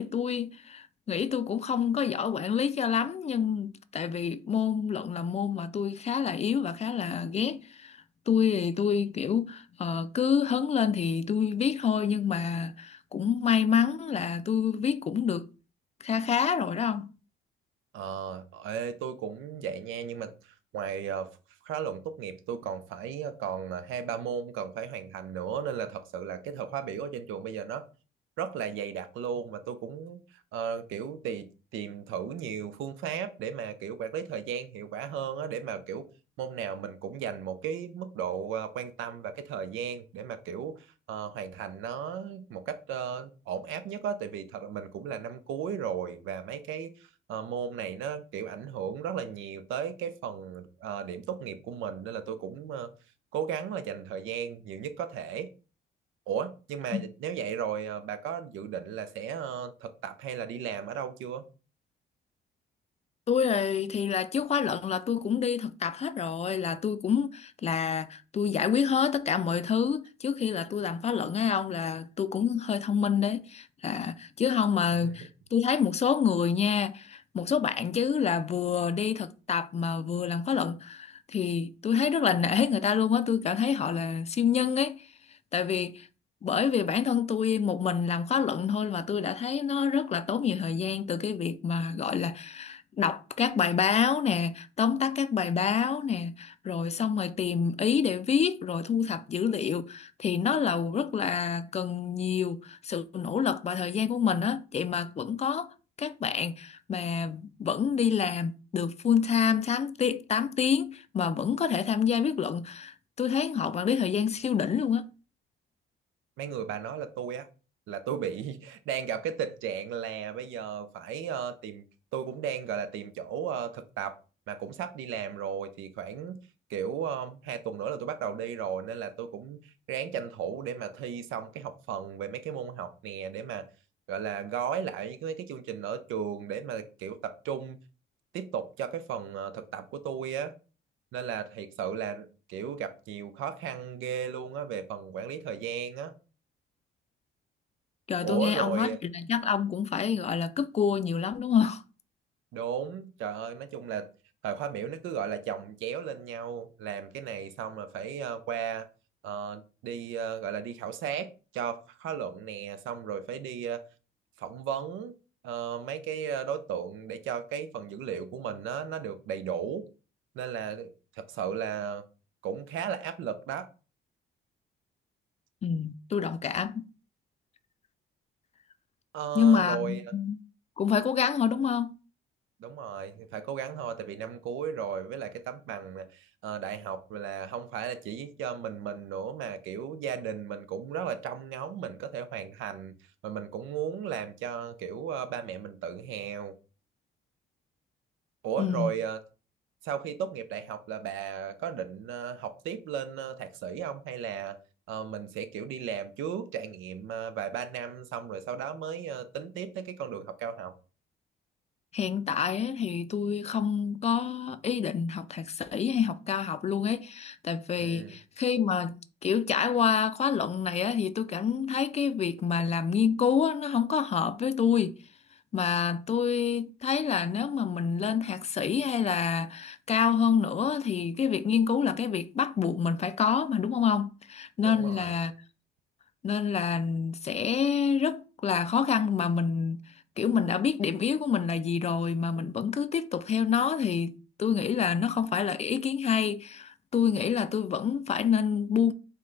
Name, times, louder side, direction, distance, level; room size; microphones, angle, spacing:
voice 1, 0.0-8.0 8.3-15.5 16.0-17.1 56.9-57.0 63.3-85.1 85.5-86.1 86.4-105.7 106.0-115.1 148.1-151.8 175.6-176.8 179.4-180.4 180.8-181.9 198.6-198.9 211.9-224.9 225.5-235.3 236.2-239.8 240.2-244.1 244.4-248.9, left 7 dB, 35° left, 0.3 m, -27 dB
voice 2, 17.9-21.3 21.6-27.9 28.4-30.2 30.5-36.1 36.4-46.9 47.3-52.9 53.3-55.5 56.3-61.4 75.0-75.1 116.4-117.5 117.9-121.8 122.1-124.2 124.5-126.4 126.7-133.7 134.1-137.8 138.3-140.5 141.1-146.1 148.2-149.0 152.5-154.1 154.4-158.9 159.2-163.9 164.4-165.1 165.4-169.8 170.3-172.0 172.4-173.7 179.1-180.0 182.6-193.0 193.2-196.5 198.4-199.2 199.8-204.6 204.9-210.7 217.8-218.2 234.6-235.2, right 8 dB, 85° right, 0.6 m, -35 dB
5.2 x 2.2 x 3.8 m
cardioid pair, 90°, 20 cm